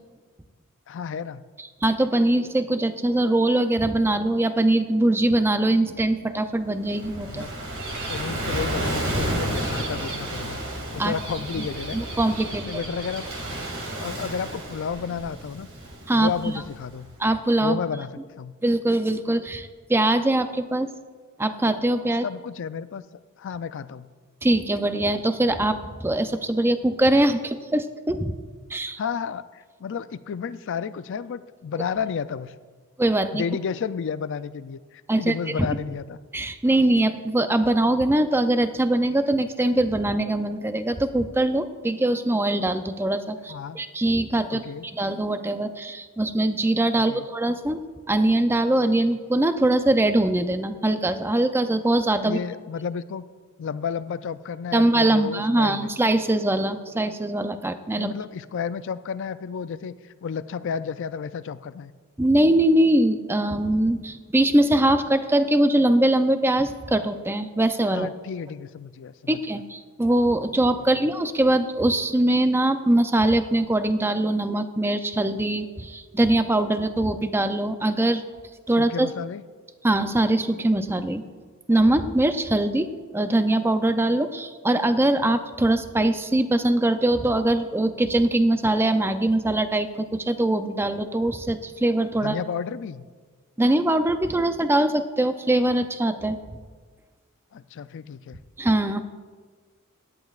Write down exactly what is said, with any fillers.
हाँ है ना। हाँ तो पनीर से कुछ अच्छा सा रोल वगैरह बना लो, या पनीर की भुर्जी बना लो, इंस्टेंट फटाफट बन जाएगी वो तो। पनीर के रोल बना सकते हैं, पनीर का टिक्का कर सकते हैं, वो थोड़ा कॉम्प्लिकेटेड है। इससे कॉम्प्लिकेटेड। बेटर अगर आप, अब अगर आपको पुलाव बनाना आता हो ना, हाँ वो आप मुझे पुलाव। सिखा दो, आप पुलाव। वो मैं बना सकता हूँ। बिल्कुल बिल्कुल। प्याज है आपके पास? आप खाते हो प्याज? सब कुछ है मेरे पास, हाँ मैं खाता हूँ। ठीक है, बढ़िया है। तो फिर आप, सबसे बढ़िया कुकर है आपके पास? हाँ हाँ, मतलब इक्विपमेंट सारे कुछ है, बट बनाना नहीं आता बस। कोई बात नहीं। डेडिकेशन भी है बनाने के लिए, अच्छा। लेकिन बस बनाने नहीं आता। नहीं नहीं, अब अब बनाओगे ना तो अगर अच्छा बनेगा तो नेक्स्ट टाइम फिर बनाने का मन करेगा। तो कुकर लो, ठीक है, उसमें ऑयल डाल दो थोड़ा सा, हाँ। घी खाते हो ओके। तो घी डाल दो, वटेवर। उसमें जीरा डाल दो ओके। थोड़ा सा। अनियन डालो, अनियन को ना थोड़ा सा रेड होने देना, हल्का सा हल्का सा, बहुत ज्यादा भी। ये मतलब इसको लंबा लंबा चॉप करना है या लंबा फिर वो लंबा, स्क्वायर हाँ, में? स्लाइसेस वाला, स्लाइसेस वाला काटना है, नहीं लंबा। मतलब स्क्वायर में चॉप करना है या फिर वो जैसे वो लच्छा प्याज जैसे आता है वैसा चॉप करना है? नहीं नहीं नहीं, अम, बीच में से हाफ कट करके, वो जो लंबे लंबे प्याज कट होते हैं वैसे वाला। चलो ठीक है ठीक है, समझ गया समझ ठीक है। गया। वो चॉप कर लिया, उसके बाद उसमें ना आप मसाले अपने अकॉर्डिंग डाल लो, नमक मिर्च हल्दी। धनिया पाउडर है तो वो भी डाल लो अगर थोड़ा सूखे सा। मसाले? हाँ, सारे सूखे मसाले। नमक मिर्च हल्दी, अ, धनिया पाउडर डाल लो। और अगर आप थोड़ा स्पाइसी पसंद करते हो तो अगर किचन किंग मसाला या मैगी मसाला टाइप का कुछ है तो वो भी डाल लो, तो उससे फ्लेवर थोड़ा। धनिया पाउडर भी? धनिया पाउडर भी थोड़ा सा डाल सकते हो, फ्लेवर अच्छा आता है। अच्छा फिर ठीक है। हाँ।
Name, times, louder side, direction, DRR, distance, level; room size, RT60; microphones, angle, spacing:
voice 1, 0.9-1.4 7.3-7.5 8.1-10.6 10.9-12.0 12.7-13.3 14.0-15.7 16.1-17.1 17.6-18.5 22.2-23.0 23.4-24.1 29.0-32.5 33.3-36.2 43.5-43.8 44.5-44.9 46.9-47.3 52.2-53.2 53.6-55.9 58.0-61.9 67.9-69.4 71.0-71.1 78.8-79.4 92.2-93.1 97.5-98.4, left 6 dB, 60° left, 14 dB, 0.4 m, -32 dB
voice 2, 1.8-7.5 11.0-11.1 11.6-11.7 11.9-12.6 16.1-16.3 17.2-17.8 18.6-20.9 21.4-22.3 24.4-28.4 28.7-29.0 33.0-33.4 35.1-35.4 36.3-52.4 54.7-58.1 62.2-68.1 69.3-78.2 78.7-79.1 79.8-81.2 81.7-92.4 93.6-96.4 98.6-99.0, right 1 dB, 10° right, 9 dB, 0.5 m, -22 dB
Gull seagull / Waves surf, 6.6-17.1, right 1 dB, 60° right, 2.3 m, -32 dB
17.0 x 11.0 x 2.4 m, 1.5 s
head